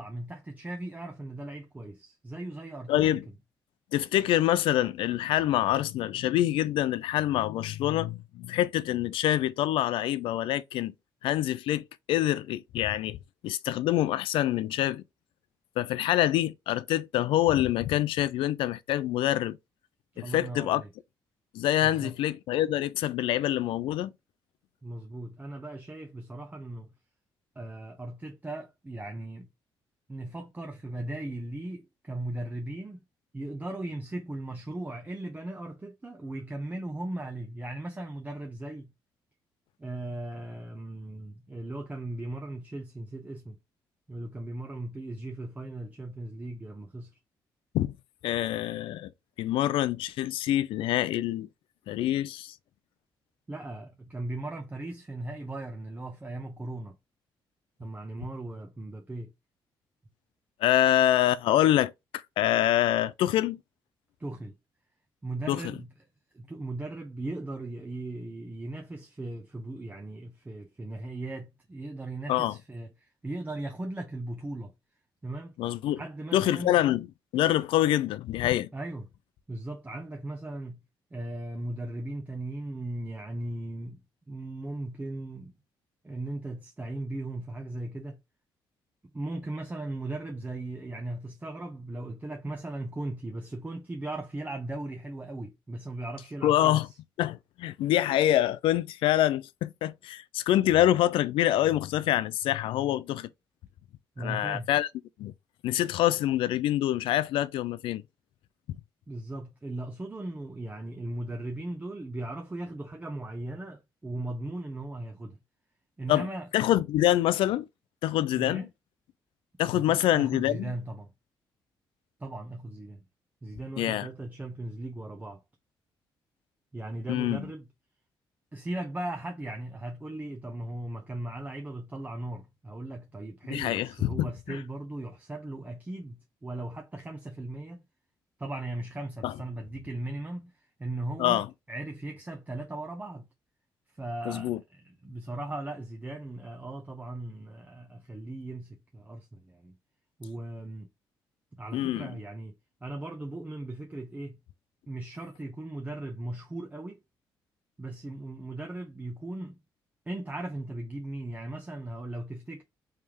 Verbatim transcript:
من تحت تشافي اعرف ان ده لعيب كويس زيه زي ارتيتا طيب كده. تفتكر مثلا الحال مع أرسنال شبيه جدا الحال مع برشلونة في حتة إن تشافي طلع لعيبة ولكن هانزي فليك قدر يعني يستخدمهم أحسن من تشافي. ففي الحالة دي أرتيتا هو اللي مكان تشافي وأنت محتاج مدرب الله افكتيف ينور عليك. أكتر زي هانزي بالظبط. فليك هيقدر يكسب باللعيبة اللي موجودة. مظبوط. انا بقى شايف بصراحة انه آه، ارتيتا يعني نفكر في بدايل ليه كمدربين يقدروا يمسكوا المشروع اللي بناه ارتيتا ويكملوا هم عليه. يعني مثلا مدرب زي آم، اللي هو كان بيمرن تشيلسي، نسيت اسمه، اللي كان بيمرن بي اس جي في الفاينل تشامبيونز ليج لما خسر. آه بيمرن تشيلسي في نهائي باريس. لا كان بيمرن باريس في نهائي بايرن اللي هو في ايام الكورونا كان مع نيمار ومبابي. آه هقول لك آه توخيل. توخيل مدرب توخيل مدرب يقدر ي- ي- ينافس في في بو- يعني في في نهائيات، يقدر ينافس اه في يقدر ياخد لك البطولة. تمام. مظبوط. حد مثلا توخيل عندك فعلا مدرب قوي جدا، دي حقيقة. ايوه بالظبط. عندك مثلا آه، مدربين تانيين يعني ممكن ان انت تستعين بيهم في حاجة زي كده. ممكن مثلا مدرب زي، يعني هتستغرب لو قلت لك مثلا كونتي، بس كونتي بيعرف يلعب دوري حلو قوي بس ما بيعرفش يلعب اه كويس. دي حقيقة كنت فعلا بس كنت بقاله فترة كبيرة قوي مختفي عن الساحة هو وتوخيل. ما انا انا فاهم. فعلا نسيت خالص المدربين دول، مش عارف دلوقتي هم فين. بالظبط. اللي اقصده انه يعني المدربين دول بيعرفوا ياخدوا حاجة معينة ومضمون ان هو هياخدها. طب انما تاخد زيدان مثلا، تاخد زيدان ايه، تاخد اخد مثلا اخد زيدان. زيدان طبعا. طبعا اخد زيدان. زيدان واخد يا ثلاثة تشامبيونز ليج ورا بعض. يعني ده امم مدرب. سيبك بقى حد، يعني هتقول لي طب ما هو ما كان معاه لعيبه بتطلع نار، هقول لك طيب دي حلو حقيقة. بس هو ستيل برضه يحسب له اكيد ولو حتى خمسة في المية. طبعا هي مش خمسة بس صح. انا بديك المينيمم ان هو اه عرف يكسب ثلاثه ورا بعض. ف مظبوط. بصراحه لا زيدان اه آه طبعا آه، اخليه يمسك ارسنال يعني. وعلى فكره امم يعني انا برضو بؤمن بفكره ايه، مش شرط يكون مدرب مشهور قوي بس م- مدرب يكون انت عارف انت بتجيب مين. يعني مثلا هقول- لو تفتكر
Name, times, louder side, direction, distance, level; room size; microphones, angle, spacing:
voice 1, 0.0-3.2 20.1-20.9 21.8-22.2 24.8-26.9 27.6-29.5 30.1-33.0 33.3-38.9 39.8-43.6 44.1-47.1 53.5-57.0 57.8-59.3 64.2-64.5 65.2-65.9 66.3-74.7 75.2-75.6 76.0-76.8 78.7-79.1 79.5-80.8 81.1-84.0 84.3-85.6 86.0-88.2 89.1-96.8 104.2-104.7 109.1-115.4 116.0-116.5 118.3-118.7 119.7-121.1 122.2-123.0 123.4-125.4 126.7-127.7 128.5-137.8 138.4-141.4 141.7-143.3 143.9-144.6 145.0-149.7 150.2-150.9 151.5-152.6 152.8-154.4 154.9-157.0 157.8-159.6 160.1-162.6, right 2 dB, 20° right, 0.6 m, -38 dB
voice 2, 2.9-3.2 3.9-10.9 11.2-13.2 13.4-15.0 15.8-19.6 20.2-20.8 21.5-24.1 47.7-48.0 48.2-49.1 49.4-51.5 51.9-52.5 60.6-61.9 62.4-63.6 65.5-65.7 72.3-72.5 75.6-76.0 76.3-77.1 77.3-78.7 96.4-96.9 97.2-103.3 104.2-104.9 105.2-105.3 105.6-108.0 116.1-116.3 116.5-117.7 118.0-118.7 119.6-120.7 123.8-124.1 127.1-127.5 133.5-134.6 139.2-139.3 141.2-141.5 144.3-144.6 151.7-152.1, left 13 dB, 85° left, 0.4 m, -26 dB
3.4 x 3.2 x 2.9 m
cardioid pair, 85°, 9 cm